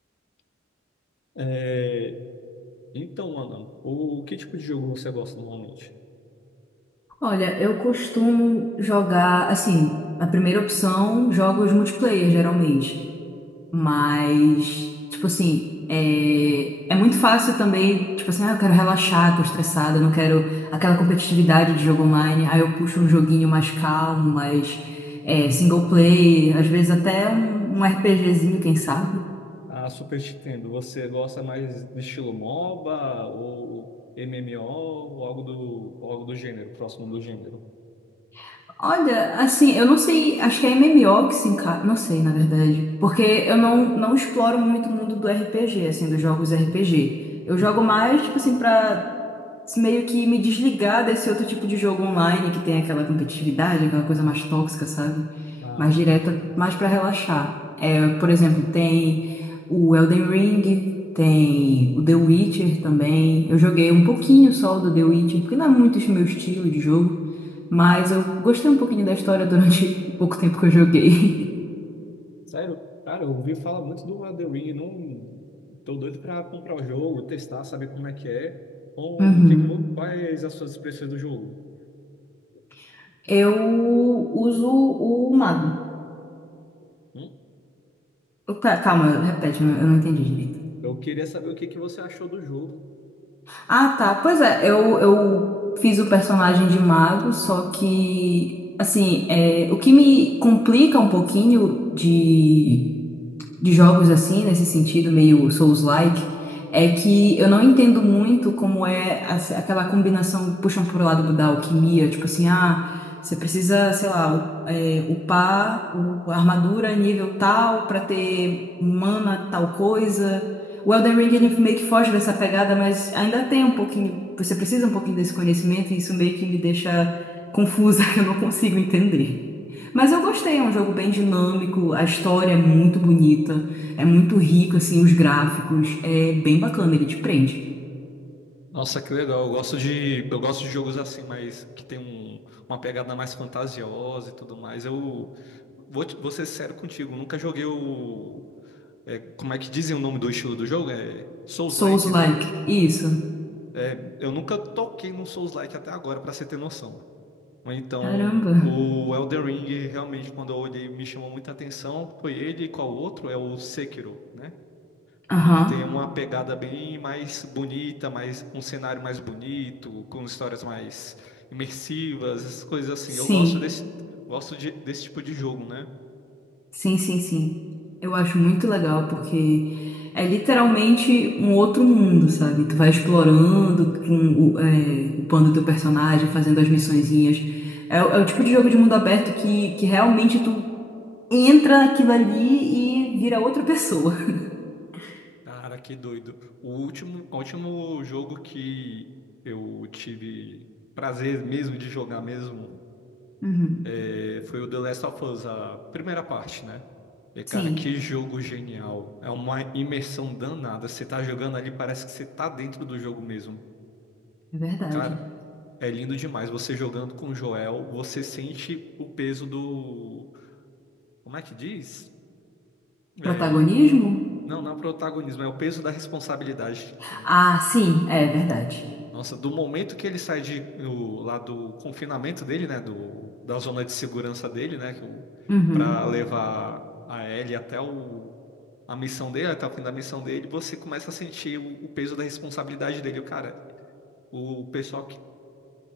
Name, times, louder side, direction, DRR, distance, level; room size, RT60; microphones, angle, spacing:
voice 1, 1.4-2.2 2.9-5.9 14.0-14.1 29.7-33.9 34.2-37.6 42.4-42.5 47.5-47.7 55.6-56.4 72.5-78.6 79.0-81.6 87.1-87.3 90.8-92.8 138.7-141.6 141.9-145.6 145.9-148.4 149.1-152.3 153.7-157.0 157.6-164.5 165.4-173.8 174.3-175.9 195.5-196.3 196.6-199.0 199.4-200.6 201.0-202.8 203.8-206.8 207.4-213.6 214.9-215.2 215.8-220.5 221.3-222.1 223.2-223.6 224.5-227.3 229.1-235.2 235.7-236.8 237.1-238.3 238.9-243.6 244.3-245.1, left 4 dB, 60° left, 11 dB, 0.6 m, -30 dB
voice 2, 7.2-13.1 13.7-29.2 38.3-47.1 47.5-49.1 49.7-60.9 61.2-71.5 79.2-79.7 82.7-83.0 83.3-85.8 88.5-90.5 93.5-98.5 98.8-102.9 103.6-120.4 120.8-127.2 127.5-129.4 129.7-137.6 151.7-153.3 158.0-158.7 165.3-165.8 173.1-173.6 176.7-177.6 178.0-190.7 191.3-194.5 194.9-195.2 203.4-203.9 207.5-207.8 214.5-215.2 223.2-224.2 227.0-228.8 235.5-236.0, left 1 dB, 10° left, 4 dB, 0.5 m, -18 dB
26.5 x 12.0 x 3.3 m, 3.0 s
head